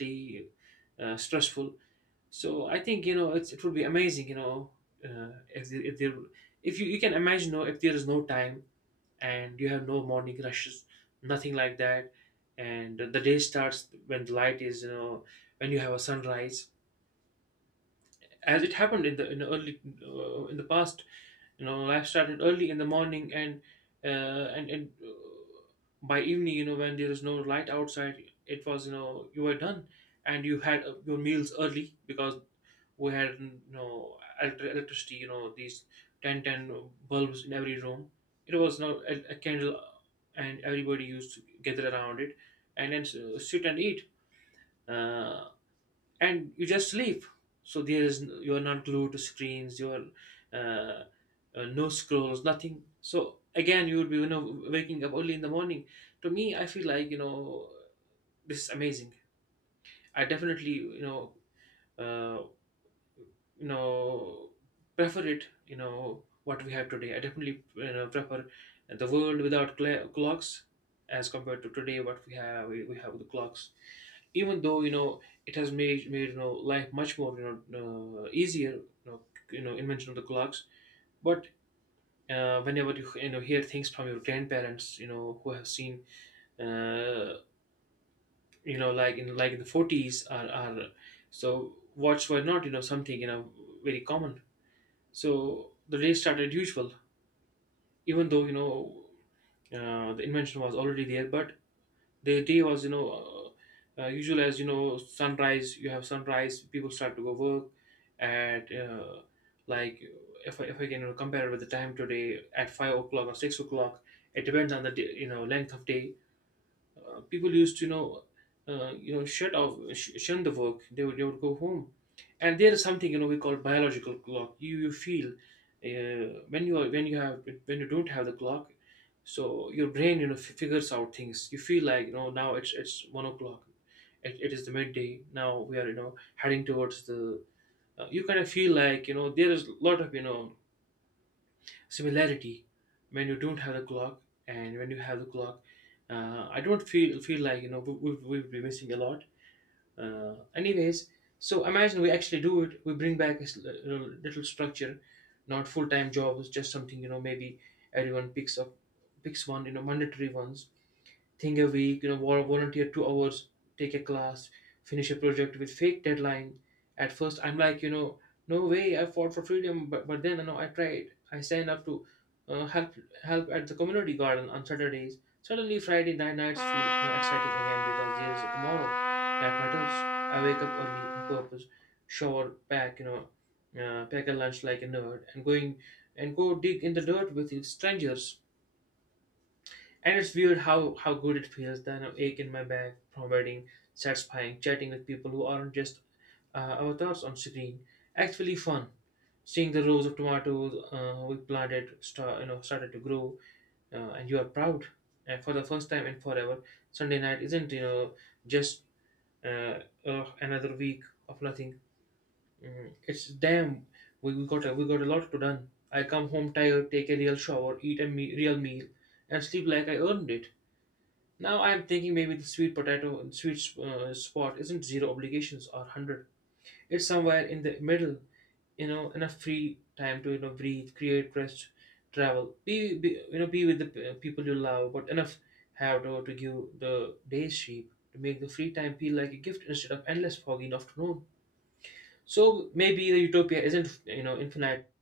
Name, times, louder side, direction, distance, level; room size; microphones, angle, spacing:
voice 1, 0.0-1.7 2.3-4.7 5.0-8.6 9.2-12.0 12.6-16.6 18.4-23.7 24.0-25.5 26.0-28.2 28.5-29.8 30.2-31.9 32.2-32.4 33.0-38.0 38.5-39.9 40.3-42.5 42.8-44.0 44.9-45.5 46.2-47.3 47.7-51.0 51.5-57.8 58.5-59.1 59.8-61.3 62.0-62.5 63.6-64.5 65.0-66.2 66.5-70.6 71.1-79.2 79.5-80.9 81.2-81.4 82.3-86.3 86.6-87.4 88.6-94.3 95.1-97.0 98.1-99.1 99.7-101.5 102.2-103.5 104.0-107.6 108.2-109.2 109.7-116.1 117.0-118.2 118.7-121.8 122.4-125.5 125.8-128.6 129.3-133.6 133.9-137.4 138.0-140.5 141.6-142.6 143.1-144.1 144.5-145.5 146.1-149.2 149.4-149.5 150.0-151.0 151.4-155.2 155.5-157.5 157.9-158.7 159.2-160.6 161.1-161.2 161.4-163.4 163.8-166.5 167.0-168.1 168.5-171.0 171.3-172.0 172.5-175.1 175.4-181.6 182.1-183.2 183.7-188.3 189.7-195.9 196.5-197.8 198.1-198.9 199.5-203.5 203.9-204.9 205.3-208.8 209.4-211.1 211.4-211.7 212.6-215.6 215.9-218.9 219.3-220.4 221.4-226.2 226.6-228.2 228.8-235.4 235.8-237.8 238.1-241.2 241.8-244.8, right 2 dB, 50° right, 0.8 m, -32 dB
Trumpet, 176.5-181.5, left 1 dB, 10° left, 0.5 m, -32 dB
6.7 x 5.7 x 3.3 m
head